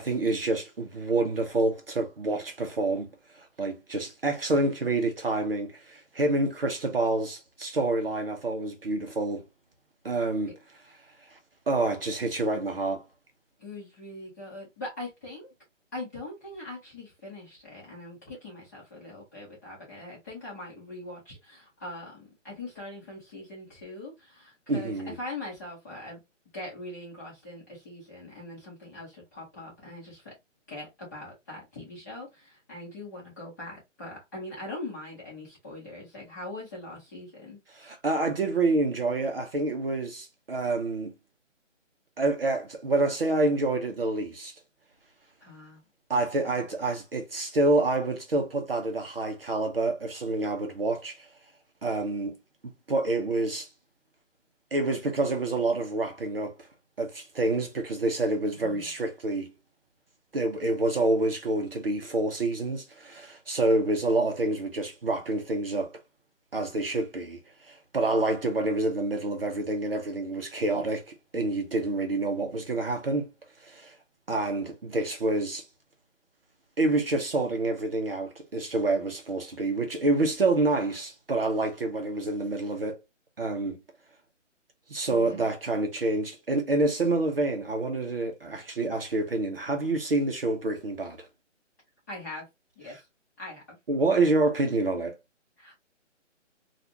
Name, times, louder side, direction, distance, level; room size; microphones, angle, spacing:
voice 1, 0.0-3.1 3.4-9.4 10.0-10.6 11.3-11.4 11.7-13.0 24.7-25.2 37.7-41.1 42.2-44.5 46.1-51.3 51.8-52.4 52.9-53.7 54.7-56.5 57.0-59.5 60.3-65.9 66.5-73.3 73.6-73.9 74.3-75.6 76.8-83.0 83.4-83.8 84.9-91.3 93.9-95.2, right 2 dB, 50° right, 0.7 m, -27 dB
voice 2, 13.6-15.5 15.9-26.2 26.5-30.3 30.7-37.6 45.4-45.8 58.6-58.9 85.1-85.4 92.1-92.4 92.8-93.0 93.4-93.8 95.6-95.7, left 2 dB, 15° left, 1.1 m, -42 dB
3.4 x 2.4 x 2.7 m
figure-of-eight pair, 165°, 38 cm